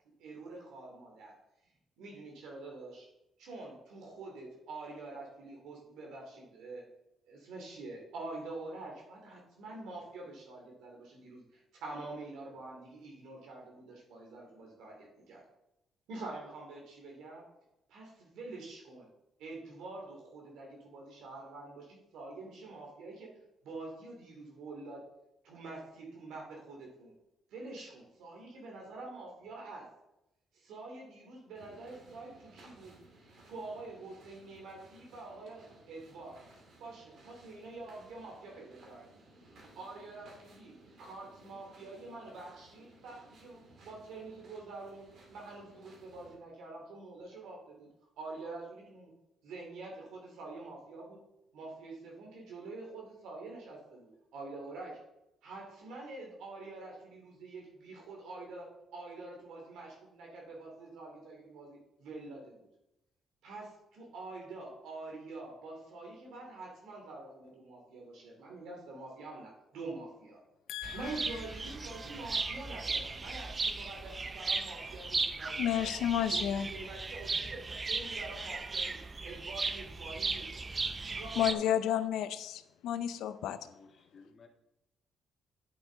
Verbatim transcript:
ارور خواهر مادر. میدونی چرا داداش؟ چون تو خودت آریا رسولی حسن ببخشید اسمش چیه؟ آیدا اورک باید حتما مافیا به تارگت زده باشه. دیروز تمام اینا رو با هم دیگه ایگنور کرده بود، داشت پایزه رو تو بازی تارگت میکرد. میفهمی میخوام به چی بگم؟ پس ولش کن. ادوارد و خودت اگه تو بازی شهروند باشی سایه میشه مافیایی که بازی و دیروز هول داد تو مسیر تو مپ خودتون. ولش کن. سایه که به نظرم مافیا هست. سایه دیروز به نظر سایه تو کی بود؟ تو آقای حسین نعمتی و آقای ادوارد. باشه ما تو اینا یه مافیا مافیا پیدا کردیم. آریا رسولی کارت مافیایی منو بخشید وقتی با ترنی گذرون من هنوز درست بازی نکردم چون موضعشو باخته بود. آریا رسولی تو ذهنیت خود سایه مافیا بود. مافیای سوم که جلوی خود سایه نشسته بود، آیدا اورک. حتما آریا رسولی روز یک بی خود آیدا آیدا رو تو بازی مشکوک نکرد به واسطه تارگتایی که تو بازی ول داده بود. پس تو آیدا آریا با سایه که بعد حتما تراکم تو مافیا باشه. من میگم سه مافیا هم نه، دو مافیا. من جایی باشه مافیا ندارم. من اصلا تو بعد مافیا. مرسی مازیار. مازیار جان مرسی. مانی صحبت.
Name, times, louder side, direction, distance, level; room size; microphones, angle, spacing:
voice 1, 0.2-1.3 2.0-3.1 3.4-6.8 7.3-15.4 16.1-17.4 17.9-19.1 19.4-23.3 23.6-25.0 25.4-27.1 27.5-29.9 30.5-33.0 33.4-36.3 36.8-39.1 39.8-47.9 48.2-49.1 49.4-51.2 51.5-54.9 55.4-58.7 58.9-62.7 63.4-70.4 70.9-76.0 76.3-80.5 81.0-81.7, right 2 dB, 85° right, 2.5 m, -46 dB
sound 1, 31.5-46.3, right 2 dB, 65° right, 2.3 m, -59 dB
voice 2, 70.7-71.2 75.6-76.7 81.4-83.6, left 10 dB, 85° left, 0.5 m, -31 dB
sound 2, 70.8-81.5, right 3 dB, 30° right, 0.6 m, -36 dB
voice 3, 83.6-84.5, left 4 dB, 45° left, 1.5 m, -58 dB
10.5 x 5.8 x 3.8 m
cardioid pair, 90°, 0 cm